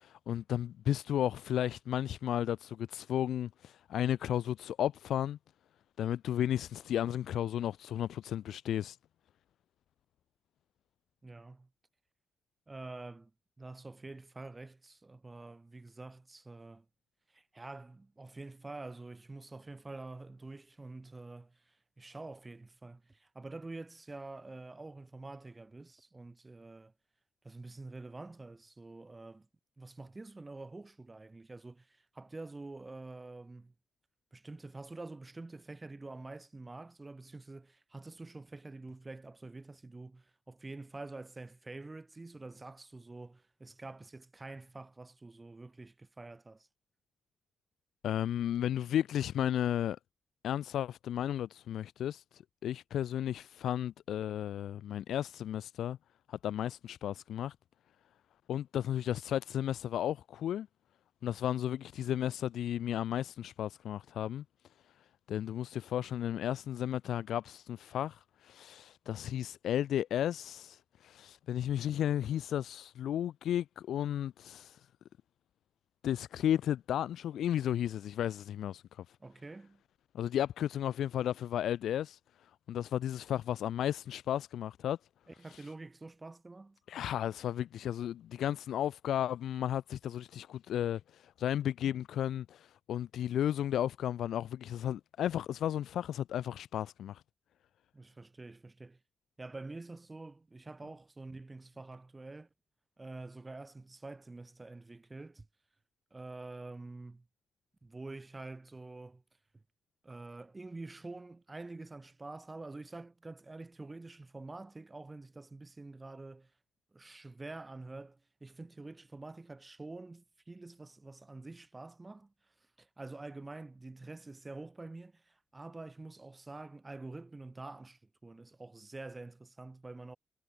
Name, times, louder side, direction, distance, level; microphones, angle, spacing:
voice 1, 0.0-5.4 6.0-9.0 48.0-50.0 50.4-56.0 56.3-57.5 58.5-60.7 61.2-64.4 65.3-74.9 76.0-79.2 80.1-85.0 85.5-85.6 86.9-97.2, left 11 dB, 85° left, 1.1 m, -34 dB
voice 2, 11.2-11.7 12.7-13.3 13.6-16.8 17.3-26.9 27.4-29.5 29.8-33.7 34.3-46.7 79.2-79.8 85.3-86.8 97.9-99.0 99.4-102.5 103.0-105.5 106.1-107.2 107.8-109.2 109.5-109.6 110.0-116.5 116.9-122.3 122.8-130.2, right 2 dB, 30° right, 6.7 m, -47 dB
cardioid pair, 55°, 0 cm